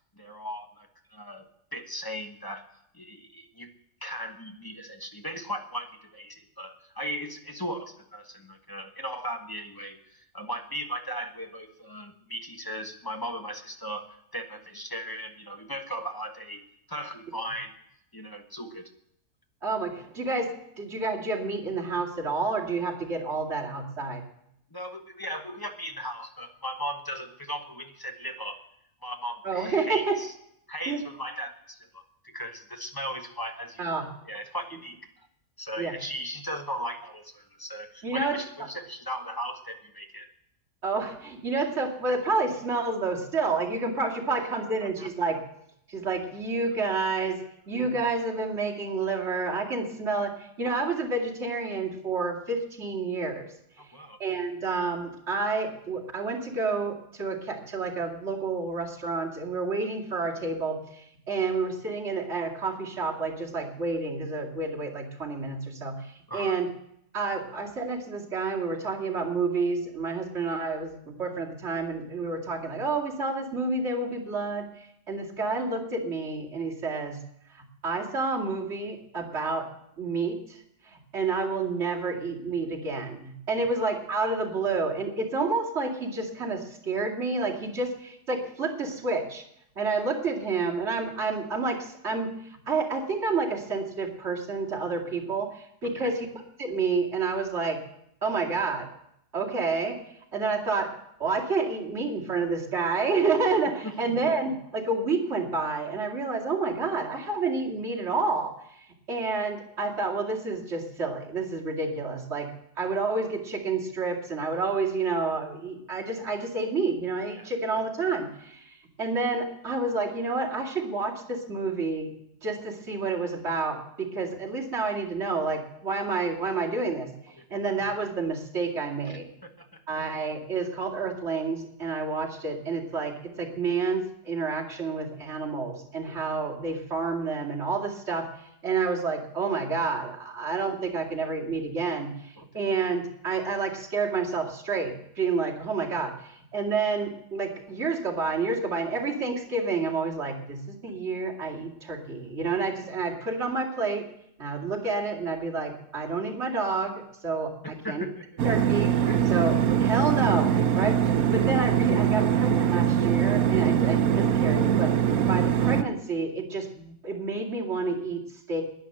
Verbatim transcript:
there are like uh, bits saying that you can eat meat essentially, but it's quite widely debated. But I mean, it's it's all up to the person. Like uh, in our family anyway, uh, my me and my dad, we're both uh, meat eaters. My mum and my sister, they're both vegetarian. You know, we both go about our day perfectly fine. You know, it's all good. Oh my! Do you guys? Did you guys? Do you have meat in the house at all, or do you have to get all that outside? No, we, yeah, we have meat in the house, but my mom doesn't. For example, when you said liver, my mom oh. hates hates when my dad eats liver because the smell is quite, as you oh. know, yeah, it's quite unique. So yeah. yeah, she she does not like that whatsoever. So you know, she, when she's out of the house, then we make it. Oh, you know, so well, it probably smells though. Still, like you can probably she probably comes in and she's like. She's like, you guys, you guys have been making liver. I can smell it. You know, I was a vegetarian for fifteen years. Oh, wow. And um, I, I went to go to a to like a local restaurant, and we were waiting for our table, and we were sitting in a, at a coffee shop, like just like waiting because we had to wait like twenty minutes or so. And I, I sat next to this guy. We were talking about movies. My husband and I, I was my boyfriend at the time, and, and we were talking like, oh, we saw this movie, There Will Be Blood. And this guy looked at me and he says, I saw a movie about meat and I will never eat meat again. And it was like out of the blue. And it's almost like he just kind of scared me. Like he just, it's like flipped a switch. And I looked at him and I'm, I'm, I'm like, I'm, I, I think I'm like a sensitive person to other people because he looked at me and I was like, oh my God, okay. And then I thought, well, I can't eat meat in front of this guy. And then like a week went by and I realized, oh my God, I haven't eaten meat at all. And I thought, well, this is just silly. This is ridiculous. Like I would always get chicken strips and I would always, you know, eat, I just, I just ate meat, you know, I ate chicken all the time. And then I was like, you know what, I should watch this movie just to see what it was about, because at least now I need to know, like, why am I, why am I doing this? And then that was the mistake I made. I, it is called Earthlings, and I watched it, and it's like it's like man's interaction with animals and how they farm them and all this stuff. And I was like, oh my God, I don't think I can ever eat meat again. And I, I like scared myself straight, being like, oh my God. And then like years go by and years go by, and every Thanksgiving I'm always like, this is the year I eat turkey, you know. And I just and I'd put it on my plate. And I would look at it and I'd be like, I don't eat my dog, so I can't eat turkey, so hell no, right? But then I, re I got pregnant last year and I, I miscarried, but by the pregnancy, it just, it made me want to eat steak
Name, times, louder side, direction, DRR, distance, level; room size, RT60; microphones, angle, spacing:
voice 1, 0.1-2.6 2.9-3.7 4.0-14.0 14.3-16.6 16.9-17.7 18.1-18.9 24.7-28.6 29.0-30.3 30.7-33.8 34.2-35.0 35.6-40.3 44.8-45.1 53.8-54.2 66.3-66.6 95.8-96.1 103.8-103.9 117.3-117.5 127.4-127.5 129.1-129.8 142.4-142.7 157.6-158.4 159.1-159.2, equal, 15° left, 5 dB, 1.1 m, -37 dB
voice 2, 19.6-20.5 20.8-24.2 29.4-30.2 30.9-31.0 33.8-34.1 35.8-35.9 38.0-38.4 40.8-45.4 45.9-53.5 54.2-66.7 67.1-77.2 77.5-79.7 80.0-80.6 80.9-89.4 89.8-96.3 96.6-97.8 98.2-98.9 99.3-100.0 100.3-100.9 101.2-108.5 109.1-122.1 122.4-127.1 127.5-129.3 129.9-138.3 138.6-154.1 154.4-158.0 158.4-164.9 165.3-168.6, right 4 dB, 45° right, -2 dB, 2.7 m, -29 dB
sound 1, 158.4-165.8, right 9 dB, 70° right, 1.2 m, -22 dB
11.0 x 10.5 x 7.7 m, 0.73 s
omnidirectional pair, 1.6 m